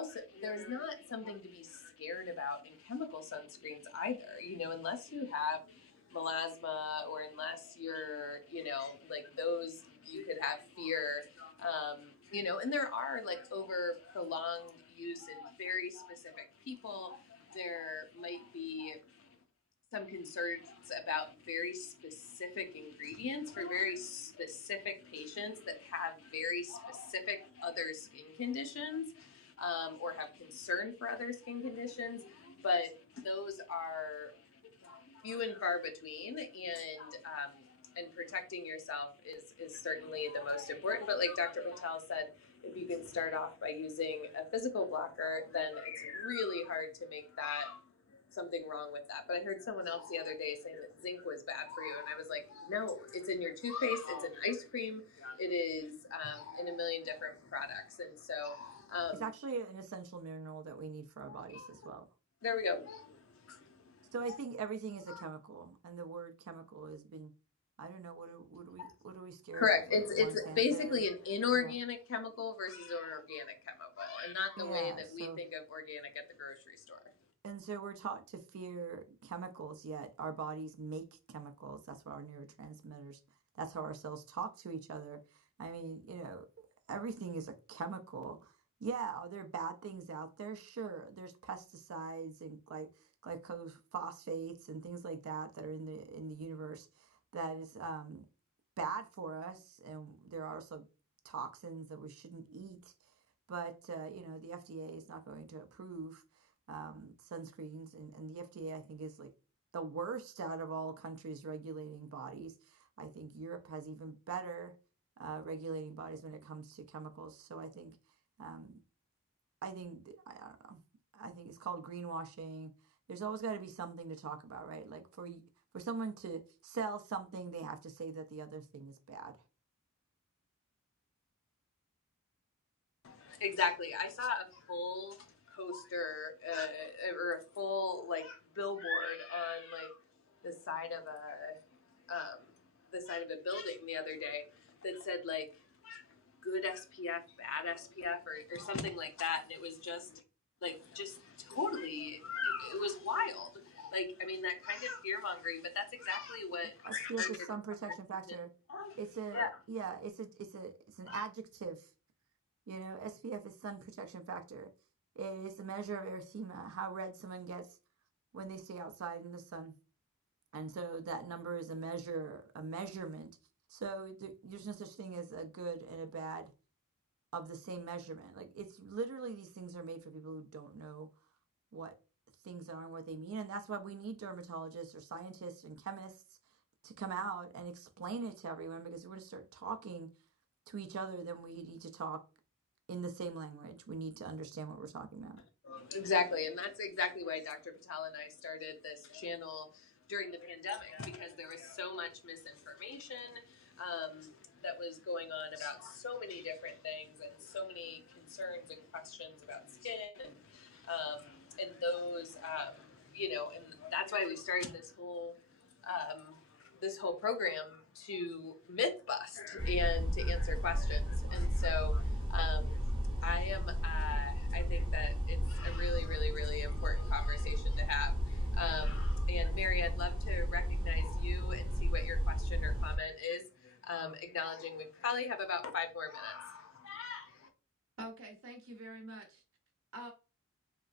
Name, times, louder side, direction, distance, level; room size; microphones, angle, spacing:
voice 1, 0.0-19.3 19.9-34.3 34.8-47.8 48.1-59.2 61.3-61.7 62.4-63.9 64.3-64.4 65.1-65.2 68.8-68.9 69.5-76.1 76.4-77.0 133.0-140.0 140.4-141.6 142.1-142.5 142.9-144.4 144.8-145.5 145.8-146.0 146.4-150.2 150.6-157.3 158.3-158.4 158.7-158.9 159.3-159.5 161.1-161.2 195.6-215.3 215.8-237.5, left 5 dB, 65° left, 0.5 m, -38 dB
voice 2, 59.2-62.1 64.1-67.3 67.8-71.0 71.5-71.8 74.6-75.4 77.4-83.2 83.5-85.2 85.6-88.5 88.8-92.9 93.2-98.3 98.8-100.8 101.2-102.9 103.5-106.2 106.7-109.3 109.7-114.7 115.2-118.0 118.4-118.8 119.6-120.8 121.1-122.7 123.1-125.4 125.7-129.3 156.8-158.5 159.0-161.9 162.7-164.7 165.2-167.7 168.3-169.7 170.5-173.3 173.7-176.5 177.3-181.1 181.7-181.9 182.4-186.1 186.8-190.1 190.7-192.2 192.9-195.4, right 5 dB, 90° right, 0.4 m, -42 dB
sound 1, 219.6-233.0, equal, 25° right, 0.5 m, -33 dB
voice 3, 238.0-239.4 239.9-240.1, right 1 dB, 65° right, 0.8 m, -46 dB
2.9 x 2.4 x 2.4 m
head